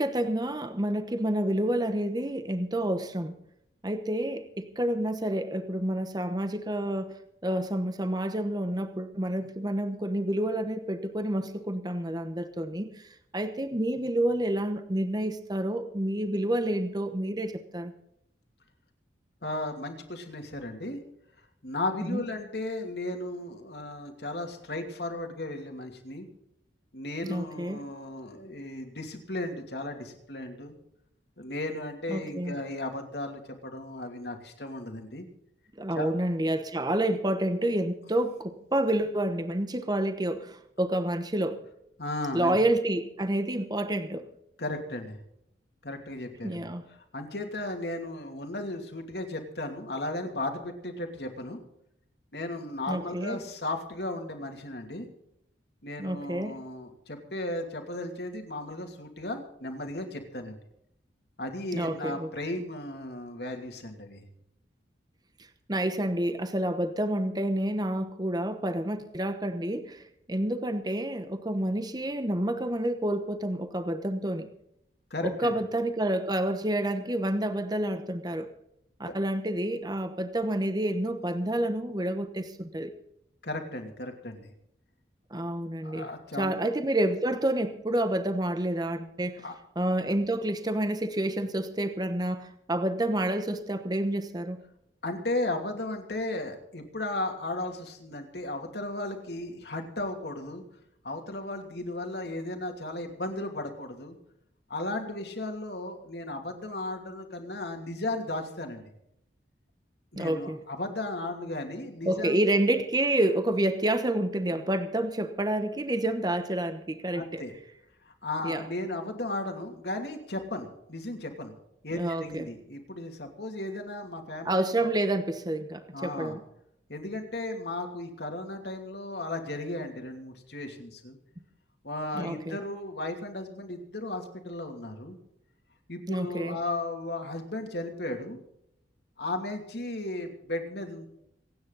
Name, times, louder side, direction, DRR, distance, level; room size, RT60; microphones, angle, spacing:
voice 1, 0.0-3.4 3.8-7.1 7.4-12.9 13.3-17.9 22.1-22.2 27.2-27.8 32.1-32.6 35.8-41.6 42.3-44.3 46.4-46.8 52.9-53.4 56.0-56.6 61.7-62.3 65.7-70.0 70.3-74.5 75.2-78.5 79.0-82.9 85.3-86.1 86.4-89.4 89.8-94.6 110.2-110.6 112.0-117.4 118.4-118.6 121.9-122.4 124.4-126.4 132.1-132.6 136.1-136.6, right 1 dB, 20° right, 9 dB, 1.0 m, -29 dB
voice 2, 19.4-21.0 21.6-26.3 26.9-30.7 31.4-35.3 35.9-36.1 42.0-42.6 44.6-45.2 45.8-51.6 52.3-55.1 55.8-60.6 61.4-64.2 75.1-75.6 79.1-79.2 83.4-84.5 85.8-86.6 89.4-89.6 95.0-100.6 101.0-104.2 104.7-108.8 110.1-112.4 117.1-117.5 118.1-121.5 121.8-124.5 124.8-124.9 125.9-126.4 126.9-131.2 131.8-135.2 135.9-138.4 139.2-141.1, left 2 dB, 60° left, 4 dB, 2.7 m, -35 dB
26.0 x 9.5 x 4.0 m, 0.78 s
head